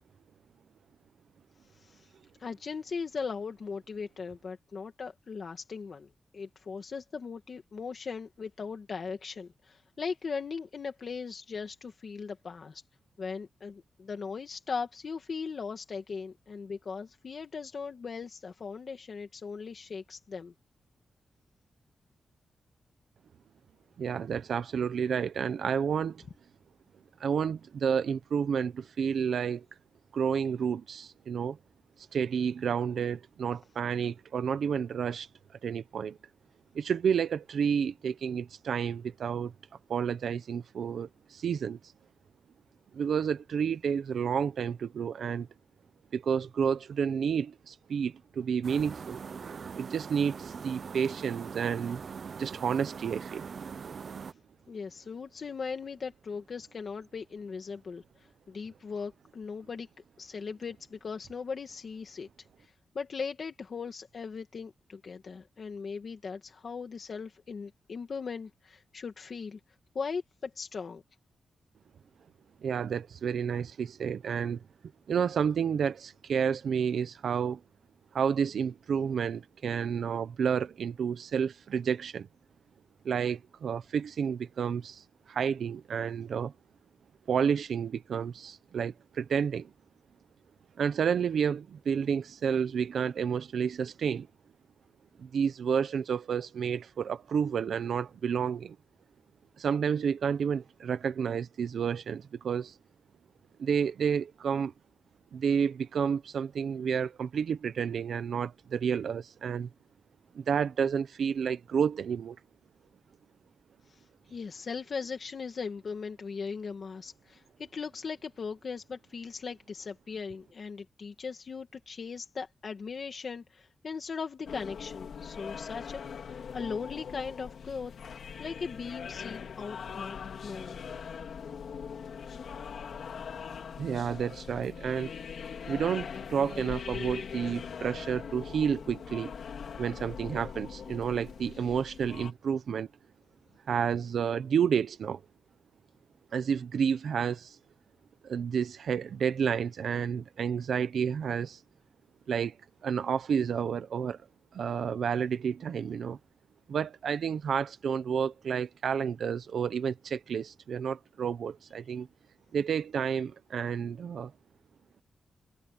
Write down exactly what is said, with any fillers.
Agency is a loud motivator, but not a lasting one. It forces the motiv- motion without direction, like running in a place just to feel the past. When uh, the noise stops, you feel lost again, and because fear does not build the foundation, it only shakes them. Yeah, that's absolutely right. And I want I want the improvement to feel like growing roots, you know, steady, grounded, not panicked or not even rushed at any point. It should be like a tree taking its time without apologizing for seasons, because a tree takes a long time to grow, and because growth shouldn't need speed to be meaningful. It just needs the patience and just honesty, I feel. Yes, roots remind me that progress cannot be invisible. Deep work nobody c- celebrates because nobody sees it. But later it holds everything together, and maybe that's how the self in improvement should feel, quiet but strong. Yeah, that's very nicely said. And you know, something that scares me is how how this improvement can uh, blur into self-rejection. Like uh, fixing becomes hiding, and uh, polishing becomes like pretending. And suddenly we are building selves we can't emotionally sustain. These versions of us made for approval and not belonging. Sometimes we can't even recognize these versions because they they come they become something we are completely pretending and not the real us, and that doesn't feel like growth anymore. Yes, self rejection is the improvement wearing a mask. It looks like a progress but feels like disappearing, and it teaches you to chase the admiration instead of the connection. So, such a, a lonely kind of growth, like a being seen out not known. Yeah, that's right. And we don't talk enough about the pressure to heal quickly when something happens, you know, like the emotional improvement has uh, due dates now, as if grief has uh, this he- deadlines and anxiety has like an office hour or uh, validity time, you know. But I think hearts don't work like calendars or even checklists. We are not robots. I think they take time, and uh,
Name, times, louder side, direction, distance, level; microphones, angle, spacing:
voice 1, 1.7-2.1 2.4-12.8 13.2-20.5 54.7-59.9 60.2-62.3 62.6-69.6 69.9-71.0 113.9-114.0 114.3-127.9 128.4-130.2 130.4-130.8, left 5 dB, 45° left, 1.9 m, -39 dB
voice 2, 24.0-26.2 27.2-29.6 30.1-31.6 32.1-35.3 35.6-36.2 36.7-39.5 39.9-41.8 42.9-45.5 46.1-49.2 49.7-52.0 52.4-53.5 72.6-74.6 75.1-77.6 78.1-82.3 83.0-86.5 87.3-89.7 90.8-94.3 95.2-98.8 99.6-102.7 103.6-104.7 105.3-109.7 110.3-112.4 133.8-135.1 135.7-139.3 139.8-142.9 143.7-145.2 146.3-147.6 148.2-151.6 152.3-152.6 152.8-154.2 154.5-156.2 156.7-162.1 162.5-164.3, right 7 dB, 70° right, 1.0 m, -30 dB
sound 1, 48.6-54.3, right 6 dB, 50° right, 0.6 m, -42 dB
sound 2, 124.5-142.3, left 7 dB, 65° left, 4.1 m, -41 dB
wide cardioid pair, 150°, 0 cm